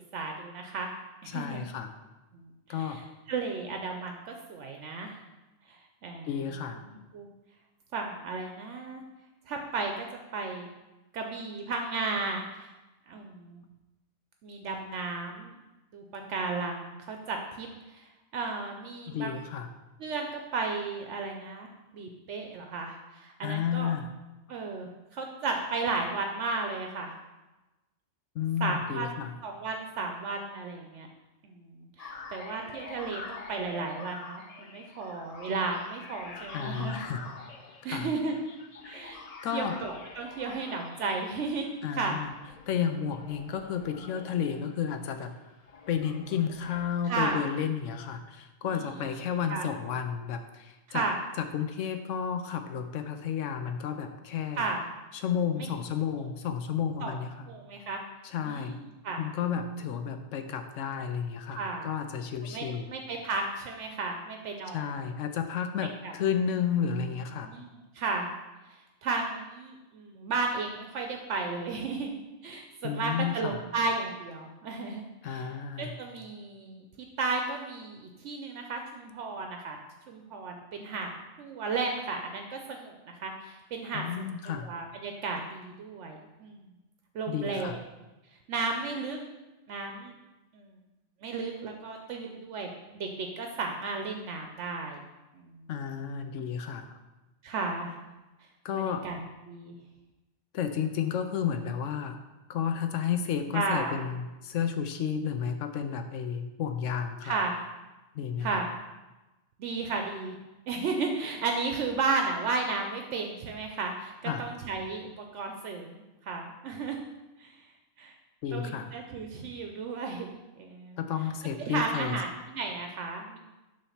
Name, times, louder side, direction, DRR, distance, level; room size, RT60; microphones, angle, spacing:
voice 1, 0.1-0.9 1.2-1.6 2.3-3.0 3.3-5.2 6.0-6.5 6.9-7.3 7.9-9.0 9.5-10.1 10.3-10.7 11.1-12.7 13.1-13.6 14.4-15.5 15.9-19.3 20.0-21.7 21.9-23.9 24.5-27.2 28.6-31.1 31.4-37.0 37.8-38.4 38.8-39.2 39.5-42.2 47.0-47.4 49.5-49.7 50.9-51.2 54.6-54.8 56.1-56.2 57.0-57.2 57.4-58.0 58.4-59.2 61.6-62.0 62.5-64.9 66.0-66.1 67.4-68.3 69.0-72.1 72.4-76.8 77.2-79.8 80.1-81.1 81.4-84.0 84.6-86.6 87.1-87.8 88.5-89.2 89.7-90.1 90.5-90.7 91.2-95.0 95.4-95.5 97.4-98.0 98.7-99.2 99.5-99.7 103.5-104.0 107.2-107.6 108.4-108.7 109.6-110.4 110.7-117.0 117.4-117.6 118.0-118.1 118.5-120.3 120.6-121.0 121.6-123.4, right 4 dB, 70° right, 3 dB, 0.9 m, -34 dB
voice 2, 1.3-1.9 2.7-3.0 6.3-6.8 19.1-19.7 23.4-24.1 28.4-29.3 36.5-37.2 37.9-38.1 39.4-39.8 41.8-42.3 42.7-45.3 45.9-51.0 51.4-54.6 55.1-57.5 58.2-58.8 59.2-62.9 64.7-67.5 72.8-73.6 75.2-75.9 83.9-84.7 87.3-87.8 95.7-96.9 98.6-99.0 100.5-102.2 102.5-107.4 108.1-108.6 114.2-114.5 118.4-118.9 121.0-122.2, left 8 dB, 80° left, 7 dB, 0.9 m, -32 dB
sound 1, 32.0-47.0, left 4 dB, 45° left, 0.5 m, -46 dB
6.9 x 3.2 x 5.6 m, 1.1 s
omnidirectional pair, 1.3 m